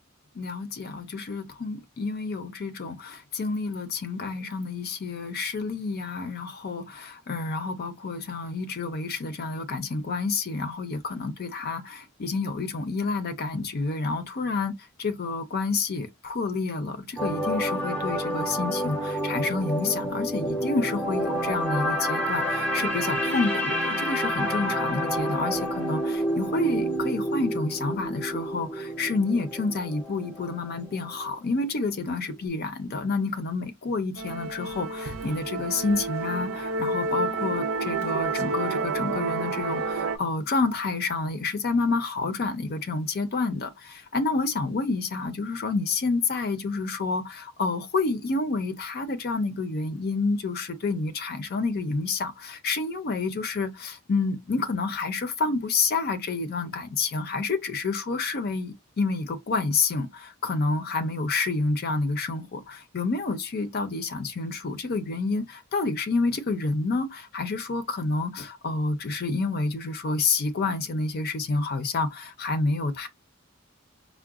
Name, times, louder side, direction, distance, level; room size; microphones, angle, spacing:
voice 1, 0.3-14.7 15.0-73.1, left 3 dB, 50° left, 0.5 m, -29 dB
space rez reverbed, 17.2-31.3 31.6-31.9, equal, 5° left, 0.6 m, -29 dB
Musical instrument, 34.2-40.2, right 3 dB, 75° right, 0.5 m, -29 dB
4.6 x 2.1 x 2.3 m
head